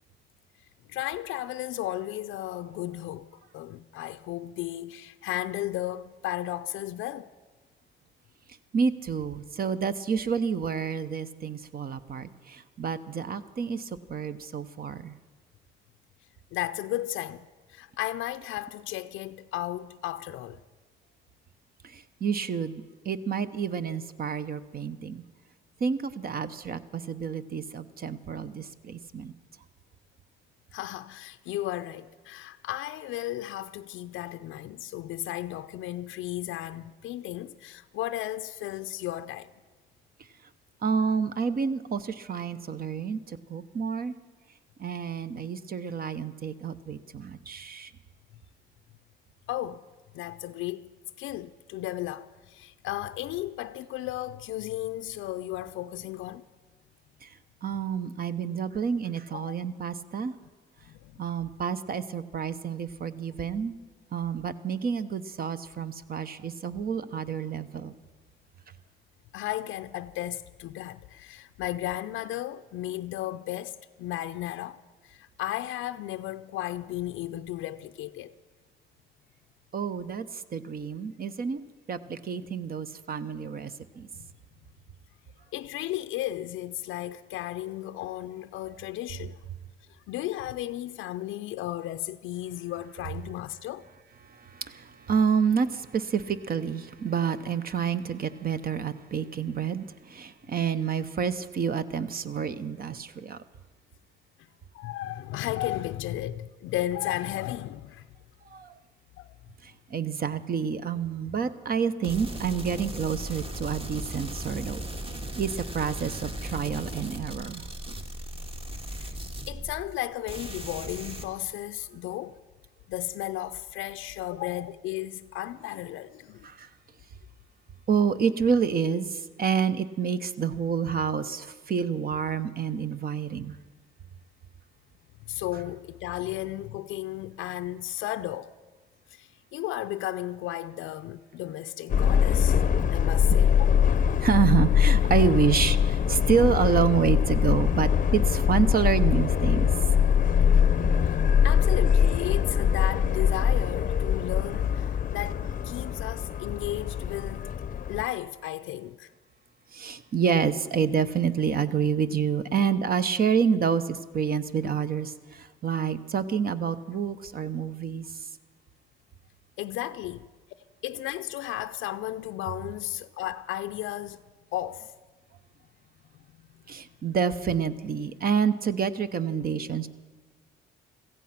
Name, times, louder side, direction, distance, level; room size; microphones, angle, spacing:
voice 1, 0.9-7.3 16.5-20.6 30.7-39.5 49.5-49.8 50.1-50.9 51.2-56.4 59.3-59.5 60.8-61.2 69.3-78.3 84.2-84.3 85.5-89.4 89.9-93.8 104.7-108.1 109.2-109.3 119.0-119.1 119.5-122.4 122.9-126.5 135.2-138.5 139.1-142.6 142.9-143.7 151.0-157.5 157.9-159.1 164.6-164.7 169.6-170.3 170.8-174.2 174.5-174.9 176.1-176.2, left 14 dB, 85° left, 0.4 m, -34 dB
voice 2, 8.7-15.2 21.8-25.2 25.8-29.3 40.8-44.1 44.8-47.9 57.2-57.3 57.6-60.3 61.2-63.8 64.1-68.0 79.7-81.6 81.9-83.7 84.0-84.1 94.3-103.4 108.5-108.7 109.6-114.8 115.1-117.7 126.4-126.7 127.9-133.6 144.2-149.7 159.7-168.2 176.7-179.9, right 6 dB, 50° right, 0.8 m, -28 dB
sound 1, 112.0-120.0 120.3-121.2, right 1 dB, 30° right, 1.6 m, -37 dB
Subway metro underground, 141.9-158.0, left 8 dB, 45° left, 0.6 m, -23 dB
16.5 x 14.5 x 5.9 m
cardioid pair, 90°, 20 cm